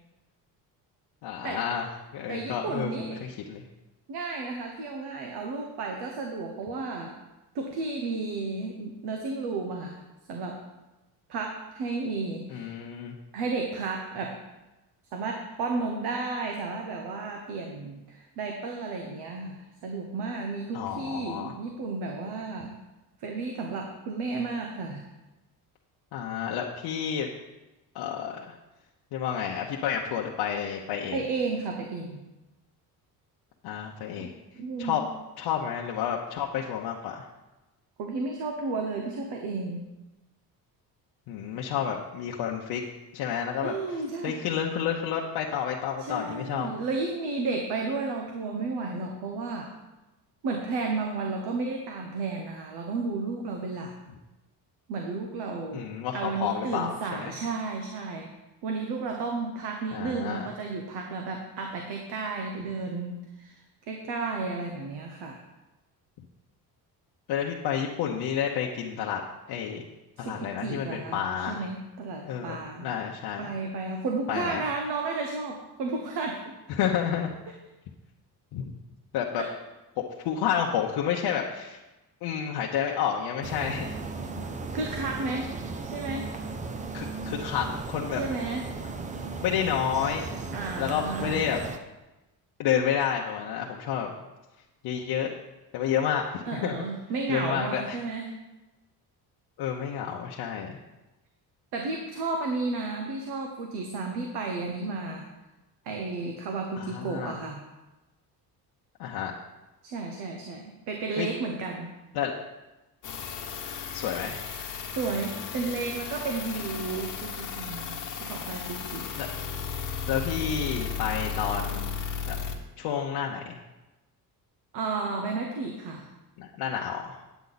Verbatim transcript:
อ่าแต่เออแต่ญี่ก็เออปุ่นนี่ผมไม่เคยคิดเลยง่ายนะคะเที่ยวง่ายเอาลูกไปก็สะดวกเพราะว่าทุกที่มี nursing room อะค่ะสำหรับพักให้อืมให้เด็กพักแบบสามารถป้อนนมได้สามารถแบบว่าเปลี่ยนไดเปอร์อะไรอย่างเงี้ยค่ะสะดวกมากมีทุอ๋อกที่ญี่ปุ่นแบบว่าเฟรนลี่สำหรับคุณแม่มากค่ะอ่าแล้วพี่เอ่อเรียกว่าไงอ่ะพี่ไปกับทัวร์หรือไปไปเองไปเองค่ะไปเองอ่าไปเองอืชอบมชอบไหมหรือว่าแบบชอบไปทัวร์มากกว่าคนพี่ไม่ชอบทัวร์เลยพี่ชอบไปเองอืมไม่ชอบแบบมีคนฟิกใช่ไหมแล้วก็อืแบบมใช่ เฮ้ยขึ้นรถขึ้นรถขึ้นรถไปต่อไปต่อไปต่อใช่อย่างนี้ไม่ชอบแล้วยิ่งมีเด็กไปด้วยเราทัวร์ไม่ไหวหรอกเพราะว่าเหมือนแพลนบางวันเราก็ไม่ได้ตามแพลนนะคะเราต้องดูลูกเราเป็นหลักเหมือนลูกเราอืมว่าเขาเอาวันนี้พร้อมหรือเปล่าตื่นสาใช่ไหมยใช่ใช่วันนี้ลูกเราต้องพักนิดอ่นึงเราก็จะาหยุดพักแล้วแบบอ่ะไปใกล้ๆไปเดินใกล้ๆอะไรแบบเนี้ยค่ะเวลาพี่ไปญี่ปุ่นนี่ได้ไปกินตลาดไอ้ตลาดอะไรนะซิกิจิเหรอคะที่มันเป็นปลาใช่ไหมตลาดเออปลาน่าใช่ไปไปคนพลุกไปไหม พล่านนะน้องน่าจะชอบคนพลุกพล่าน แบบแบบผมผู้พลาดของผมคือไม่ใช่แบบอืมหายใจไม่ออกเงี้ยไม่ใช่คึกคักไหมใช่ไหมคือคือคักคนแบบใช่ไหมไม่ได้น้อยอ่แล้วก็ไม่า ได้แบบเดินไม่ได้ประมาณนั้นอะผมชอบแบบเยอะๆแต่ไม่เยอะมาก เออเออไม่ เยอะเหงามากด้วยใช่ไหมเออไม่เหงาใช่แต่พี่ชอบอันนี้นะพี่ชอบฟูจิซังพี่ไปอันนี้มาไอคาวากุอ่จิโกะอะค่ะาอ่าฮะใช่ใช่ใช่เป็นเป็นเล็เฮ้ยกเหมือนกันแล้วสวยไหมสวยเป็นเล็กแล้วก็เป็นวิวฟูจิซังภูเขาไฟฟูจิแล้วแล้วพี่ไปตอนแบบช่วงหน้าไหนเอ่อใบไม้ผลิค่ะหน้าหน้าหนาวเหรอ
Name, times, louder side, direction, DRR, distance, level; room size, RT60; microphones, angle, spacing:
voice 1, 1.2-2.9 3.2-3.7 12.5-13.2 20.7-21.5 26.1-27.3 27.9-28.5 29.1-31.2 33.6-34.3 34.8-35.0 35.4-37.3 41.3-42.8 43.1-44.0 44.2-46.8 55.7-57.4 59.9-60.5 67.3-69.2 69.5-69.8 70.2-71.7 72.3-73.5 74.3-74.7 76.7-77.3 78.5-78.7 79.1-79.4 80.0-81.8 82.2-84.0 86.9-88.2 89.4-90.3 90.8-91.6 92.6-94.1 94.8-95.3 95.7-96.8 97.3-98.0 99.6-100.8 106.8-107.4 109.0-109.3 111.2-111.3 112.1-112.3 113.9-114.5 119.2-119.3 120.1-122.0 122.3-122.4 122.8-123.6 126.4-127.2, left 8 dB, 80° left, -1 dB, 0.9 m, -30 dB
voice 2, 2.3-3.2 4.1-7.1 7.5-10.0 10.3-10.6 11.3-12.8 13.3-14.4 15.1-22.7 23.2-25.0 31.1-32.2 34.2-34.3 34.6-35.0 38.0-39.8 43.6-44.3 46.0-49.7 50.4-53.9 54.9-55.9 56.1-58.3 58.6-63.6 63.9-65.4 70.2-71.2 71.5-72.9 73.4-76.5 79.4-79.5 84.4-85.6 85.9-86.3 88.1-88.6 90.5-91.4 96.5-98.3 101.7-105.3 105.8-107.6 109.8-111.9 114.9-119.1 124.7-126.1, right 3 dB, 80° right, 2 dB, 1.2 m, -33 dB
sound 1, 83.4-91.8, right 3 dB, 20° right, 0.5 m, -36 dB
sound 2, 113.0-122.5, left 6 dB, 55° left, 1.2 m, -35 dB
9.4 x 8.1 x 4.0 m, 1.0 s
cardioid pair, 145°, 39 cm